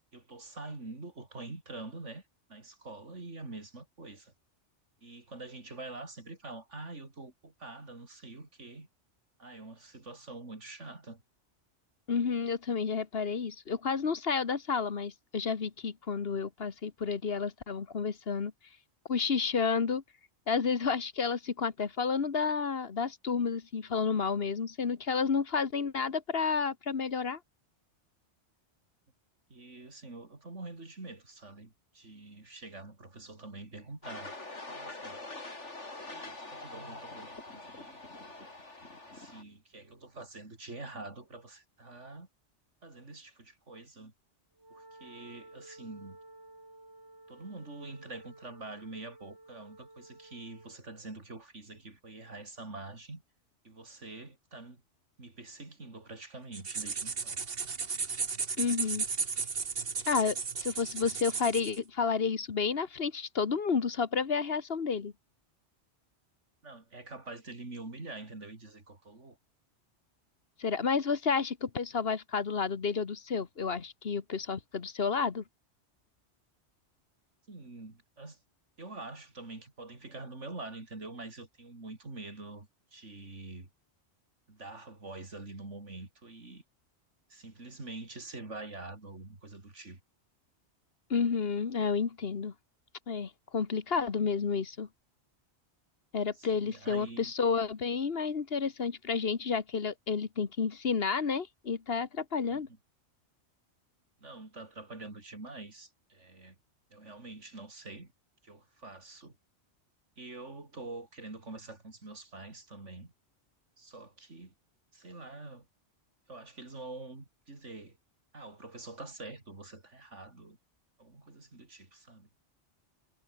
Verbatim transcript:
Eu tô saindo, ou tô entrando, né, na escola e a mesma coisa. E quando a gente vai lá, sempre falam: "Ah, eu tô ocupada, não sei o quê". Ah, é uma situação muito chata. Uhum, eu também já reparei isso. Eu quase não saio da sala, mas eu já vi que quando eu passei por ali, elas estavam conversando, cochichando. Às vezes eu acho que elas ficam até falando da, das turmas, assim, falando mal mesmo, sendo que elas não fazem nada pra, pra melhorar. E, assim, eu, eu tô morrendo de medo, sabe? De chegar no professor também e perguntar: "Professor, você pode dar algum problema aqui? Assim, o que é que eu tô fazendo de errado pra você estar fazendo esse tipo de coisa?" Porque, assim, todo mundo entrega um trabalho meia boca. A única coisa que você tá dizendo que eu fiz aqui foi errar essa margem e você tá me perseguindo praticamente desde então. Uhum. Ah, se eu fosse você, eu faria, falaria isso bem na frente de todo mundo, só pra ver a reação dele. Não, é capaz dele me humilhar, entendeu? E dizer que eu tô louco. Será? Mas você acha que o pessoal vai ficar do lado dele ou do seu? Eu acho que o pessoal fica do seu lado. Sim, as- eu acho também que podem ficar do meu lado, entendeu? Mas eu tenho muito medo de dar voz ali no momento e simplesmente ser vaiado ou alguma coisa do tipo. Uhum, é, eu entendo. É complicado mesmo isso. Era pra ele Sim, ser uma aí, pessoa bem mais interessante pra gente, já que ele, ele tem que ensinar, né? E tá atrapalhando. não, tá atrapalhando demais. É, eu realmente não sei o que eu faço. E eu tô querendo conversar com os meus pais também. Só que, sei lá, eu acho que eles vão dizer: "Ah, o professor tá certo, você tá errado." Alguma coisa assim do tipo, sabe?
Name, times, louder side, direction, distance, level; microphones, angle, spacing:
voice 1, 0.1-2.2 2.5-4.3 5.0-8.9 9.4-11.2 29.5-34.3 34.7-35.2 36.1-38.5 39.1-42.3 42.8-44.1 44.7-46.2 47.3-53.2 53.6-54.8 55.2-57.4 66.6-69.4 77.5-78.4 78.8-83.7 84.5-86.6 87.3-90.0 96.4-97.3 102.5-102.6 104.2-106.6 106.9-108.1 108.4-109.4 110.2-113.1 113.8-114.5 114.9-115.7 116.3-118.0 118.3-120.6 121.0-122.3, right 2 dB, 90° right, 4.3 m, -46 dB
voice 2, 12.1-18.5 19.1-20.0 20.5-27.4 58.6-59.0 60.1-65.1 70.6-75.4 91.1-92.5 93.1-94.9 96.1-102.7, left 5 dB, 55° left, 1.5 m, -31 dB
sound 1, 34.0-39.4, left 2 dB, 80° left, 4.6 m, -44 dB
Wind instrument woodwind instrument, 44.5-50.8, right 2 dB, 70° right, 5.9 m, -54 dB
sound 2, 56.5-61.8, right 5 dB, 55° right, 1.7 m, -35 dB
omnidirectional pair, 1.2 m